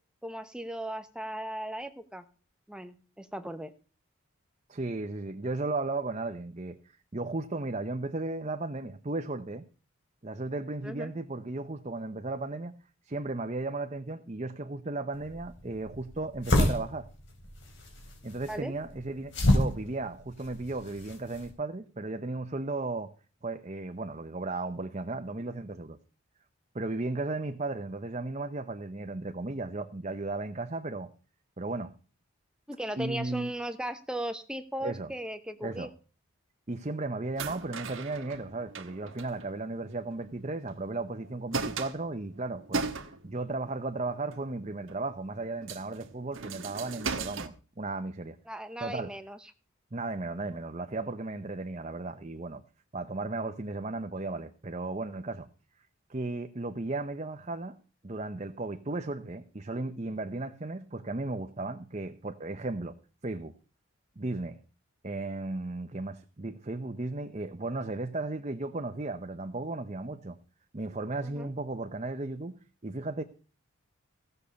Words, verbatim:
cómo ha sido hasta la época, bueno, está por ver. Sí, sí, sí. Yo eso lo hablaba con alguien, que yo justo, mira, yo empecé en la pandemia, tuve suerte, ¿eh? La suerte del Ujú. principiante, porque yo justo cuando empezó la pandemia siempre me había llamado la atención y yo es que justo en la pandemia, eh, justo empecé a trabajar. Entonces ¿Vale? tenía ese dinero, yo vivía, justo me pilló que vivía en casa de mis padres, pero ya tenía un sueldo, joder, eh, bueno, lo que cobra un policía nacional, dos mil doscientos euros. Pero vivía en casa de mis padres, entonces a mí no me hacía falta el dinero, entre comillas, yo, yo ayudaba en casa, pero, pero bueno. Que no tenías Y unos gastos fijos eso, que, que cubrir. eso. Y siempre me había llamado, pero nunca tenía dinero, ¿sabes? Porque yo al final acabé la universidad con veintitrés, aprobé la oposición con veinticuatro y claro, pues yo trabajar con trabajar fue mi primer trabajo, más allá de entrenador de fútbol que me pagaban en, pero vamos, una miseria. Na- nada y Total, menos. nada de menos, nada de menos. Lo hacía porque me entretenía, la verdad. Y bueno, para tomarme algo el fin de semana me podía valer. Pero bueno, en el caso, que lo pillé a media bajada durante el COVID. Tuve suerte, ¿eh? Y solo in- y invertí en acciones pues que a mí me gustaban, que por ejemplo, Facebook, Disney, em, ¿qué más? Di- Facebook, Disney, eh, pues no sé, de estas así que yo conocía, pero tampoco conocía mucho. Me informé así un Ujú. poco por canales de YouTube y fíjate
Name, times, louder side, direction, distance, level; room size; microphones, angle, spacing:
voice 1, 0.2-2.2 2.7-3.7 10.8-11.1 18.5-18.7 32.7-35.9 48.5-49.4 71.2-71.5, right 1 dB, 5° right, 0.9 m, -37 dB
voice 2, 4.7-9.6 10.2-12.7 13.0-17.1 18.2-23.1 23.4-26.0 26.7-31.1 31.6-31.9 33.0-33.5 34.8-35.1 35.6-35.9 36.7-42.8 43.2-48.4 48.8-49.1 49.9-52.6 52.9-55.5 56.1-57.8 58.0-63.0 63.2-63.5 64.2-64.6 65.0-70.4 70.7-73.2, right 2 dB, 30° right, 0.8 m, -35 dB
sound 1, 15.1-21.5, left 1 dB, 55° left, 4.0 m, -30 dB
sound 2, 37.4-40.4 40.7-40.8 41.1-43.5 44.0-44.4 44.9-45.0 45.4-47.5, right 4 dB, 65° right, 1.3 m, -37 dB
16.0 x 6.7 x 6.9 m
head